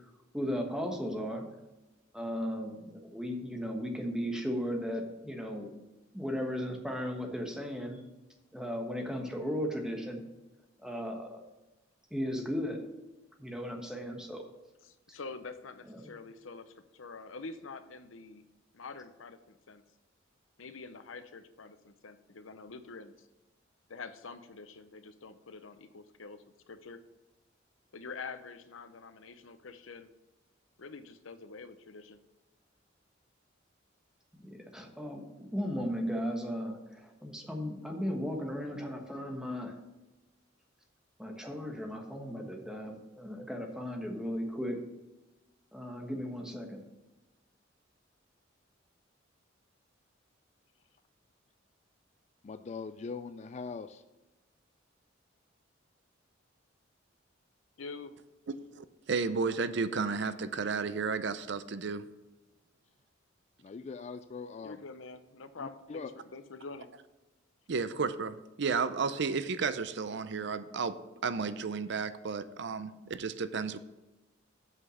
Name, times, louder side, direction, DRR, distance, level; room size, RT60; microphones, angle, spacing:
voice 1, 0.3-1.4 2.1-5.8 6.1-8.0 8.5-10.2 10.8-11.4 12.1-12.8 13.4-14.4 15.9-16.0 34.3-39.7 41.2-44.8 45.7-46.8, equal, 5° right, 2 dB, 1.2 m, -36 dB
voice 2, 14.8-18.4 18.7-19.8 20.6-23.3 23.9-27.0 27.9-30.1 30.8-32.2 57.8-58.1 64.6-66.0 66.3-66.9, left 4 dB, 85° left, 11 dB, 0.7 m, -46 dB
voice 3, 52.4-54.0 63.6-64.8 65.6-66.1, left 4 dB, 35° left, 11 dB, 0.3 m, -41 dB
voice 4, 58.8-62.0 67.7-71.0 71.2-73.8, right 5 dB, 60° right, 13 dB, 0.5 m, -33 dB
8.1 x 5.7 x 6.2 m, 1.0 s
head